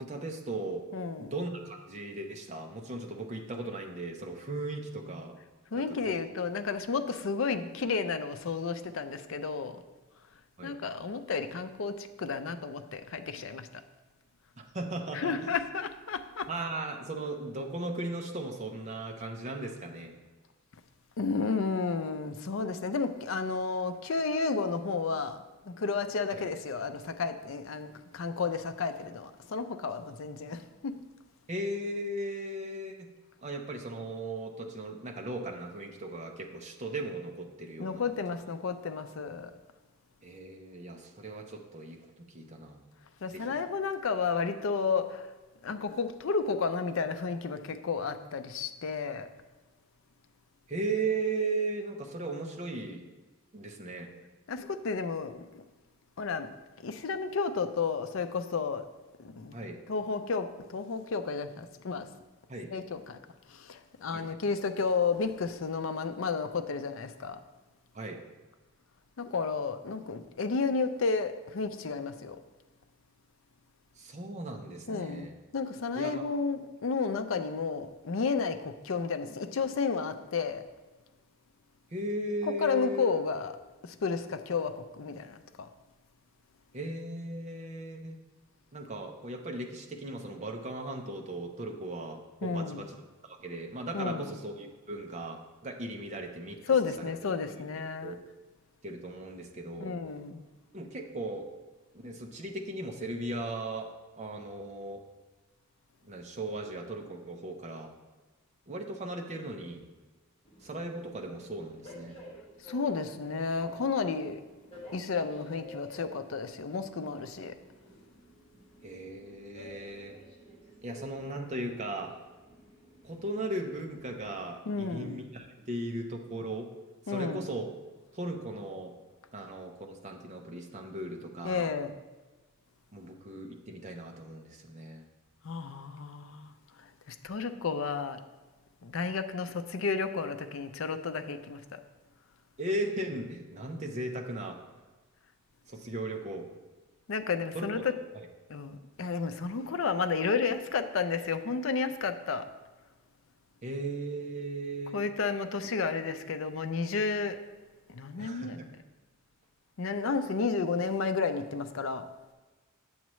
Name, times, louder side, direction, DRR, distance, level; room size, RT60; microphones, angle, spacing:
voice 1, 0.0-0.9 1.2-5.3 5.7-6.3 10.6-10.8 14.6-15.5 16.5-20.2 26.3-26.4 31.5-33.1 33.4-38.1 40.2-42.8 43.3-43.6 50.7-53.0 53.5-54.1 59.5-59.8 62.5-62.7 64.1-64.3 67.9-68.2 74.0-75.3 75.9-76.2 81.9-83.0 86.7-88.2 88.7-93.0 93.3-96.6 97.0-97.1 98.0-98.2 98.8-100.0 100.7-101.5 102.0-103.9 104.2-105.0 106.0-107.9 108.7-109.8 110.6-112.2 118.8-120.1 120.8-122.1 123.0-126.7 127.1-127.6 128.1-128.9 129.3-131.7 132.9-135.0 142.6-144.6 145.7-146.5 147.5-147.7 148.1-148.3 153.6-155.0 158.2-158.7, right 2 dB, 35° right, 2 dB, 0.7 m, -37 dB
voice 2, 0.9-1.3 5.7-9.8 10.6-13.7 15.1-16.5 21.2-31.0 37.8-39.5 43.2-45.3 45.6-49.3 54.5-55.6 56.2-56.5 56.8-58.9 59.2-59.6 59.9-62.2 62.7-63.2 63.5-67.4 69.2-72.4 74.9-75.3 75.5-80.7 82.4-83.6 83.8-85.7 92.4-92.9 93.9-94.3 96.7-98.1 99.8-100.4 112.6-114.4 114.9-117.5 124.7-125.2 127.1-127.4 131.4-131.9 135.4-136.5 136.8-138.2 138.8-141.8 147.1-147.9 148.5-152.5 154.9-157.4 157.9-158.8 159.8-162.1, left 5 dB, 70° left, 9 dB, 0.5 m, -32 dB
Train, 110.4-124.4, equal, 25° left, 1.6 m, -52 dB
7.9 x 7.3 x 3.1 m, 1.2 s
head